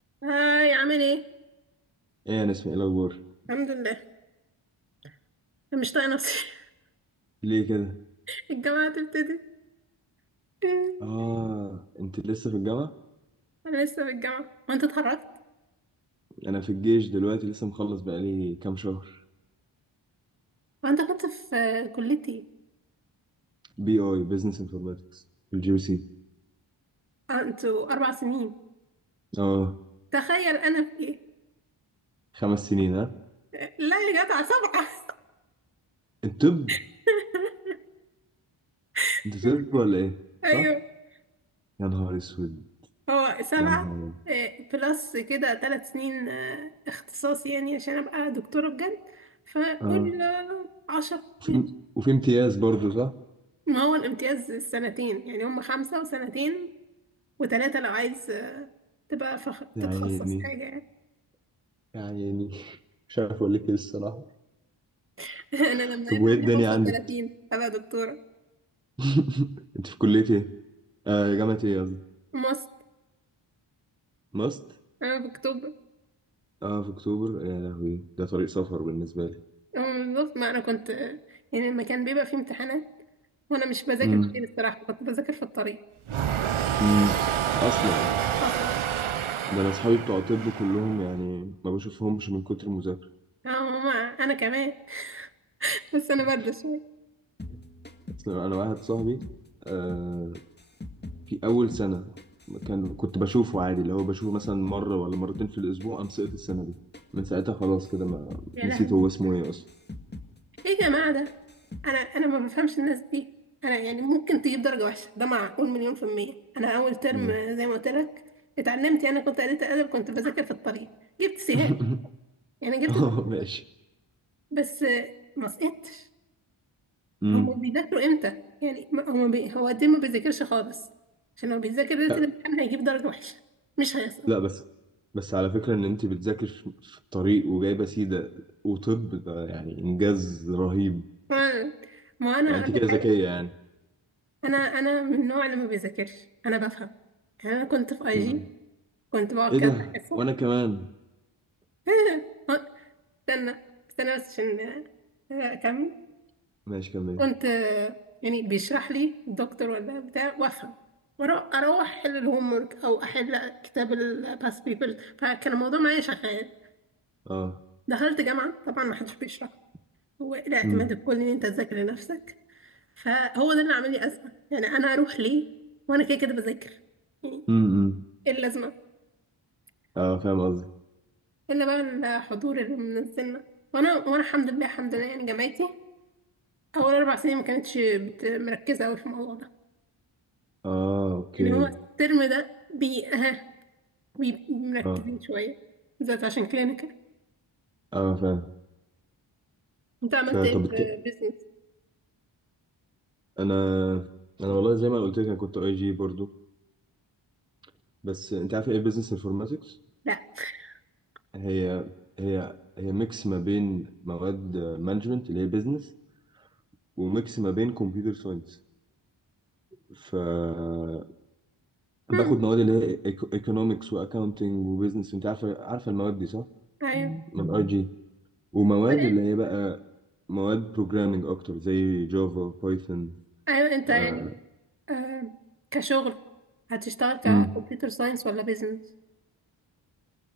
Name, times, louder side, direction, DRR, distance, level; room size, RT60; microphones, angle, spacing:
voice 1, 0.2-1.2 3.5-4.0 5.7-6.6 8.3-9.4 10.6-11.0 13.6-15.2 20.8-22.5 27.3-28.6 30.1-31.2 33.5-35.0 36.7-36.8 37.1-37.8 38.9-39.5 40.4-40.8 43.1-43.8 44.3-49.3 49.5-51.2 51.5-51.6 53.7-56.7 57.4-58.7 59.1-60.1 60.4-60.8 65.2-68.2 72.3-72.6 75.0-75.7 79.7-81.2 81.5-82.8 83.5-85.8 88.4-88.7 93.4-95.3 95.6-96.8 108.5-109.0 110.6-111.3 111.8-113.3 113.6-118.1 118.6-120.9 121.2-121.7 122.6-123.0 124.5-125.1 125.4-126.0 127.3-130.8 131.4-133.4 133.8-134.1 141.3-143.0 144.4-146.9 147.4-148.4 149.1-149.7 150.1-150.2 151.9-152.7 153.3-153.6 154.0-154.8 155.3-155.9 157.2-158.0 158.2-160.7 161.2-166.5 167.9-169.5 170.2-172.2 173.0-174.2 174.5-175.4 175.9-176.8 177.2-177.4 178.3-178.7 181.5-183.4 183.7-185.8 186.7-189.5 191.4-191.7 192.0-193.4 194.2-195.5 196.0-196.9 200.0-201.3 210.0-210.7 222.1-222.3 226.8-227.1 228.9-229.2 233.5-234.3 234.9-235.4 235.7-236.2 236.7-237.5 237.8-238.9, right 3 dB, 25° right, 14 dB, 1.0 m, -27 dB
voice 2, 2.3-3.2 7.4-8.0 11.0-12.9 16.4-19.2 23.8-25.2 25.5-26.1 29.3-29.7 32.3-33.1 36.2-36.7 39.2-40.1 40.5-40.7 41.8-42.6 43.6-44.1 49.8-50.1 51.4-53.1 59.8-60.5 61.9-62.8 63.1-64.2 65.6-66.9 69.0-70.5 71.1-72.0 74.3-74.6 76.6-79.3 84.0-84.3 86.8-87.3 87.5-88.1 89.5-93.0 98.2-99.2 99.7-100.4 101.3-102.1 102.5-106.7 107.1-109.6 117.1-117.3 121.5-122.0 122.9-123.6 127.2-127.5 132.1-132.2 134.3-134.6 135.1-138.3 138.6-141.0 142.5-143.5 148.1-148.4 149.5-149.8 150.1-150.8 156.7-157.2 167.3-167.6 170.6-170.9 177.5-178.0 180.0-180.7 190.6-191.7 194.8-195.0 197.9-198.5 200.3-200.9 203.4-204.1 204.4-206.3 208.0-209.8 211.3-211.9 212.2-215.9 217.0-218.4 219.9-221.0 222.1-226.4 226.9-227.9 228.5-229.8 230.3-233.1 233.9-234.3 237.2-237.5, right 2 dB, 10° right, 12 dB, 0.9 m, -27 dB
Some kind of Hollow roar, 86.1-91.2, right 10 dB, 75° right, 0.9 m, -28 dB
sound 1, 97.4-100.1 100.3-103.0 103.3-106.7 106.9-107.4 107.6-110.3 110.6-111.0 111.3-111.9, left 2 dB, 20° left, 1.9 m, -42 dB
27.5 x 20.5 x 9.4 m, 1.0 s
wide cardioid pair, 100°, 49 cm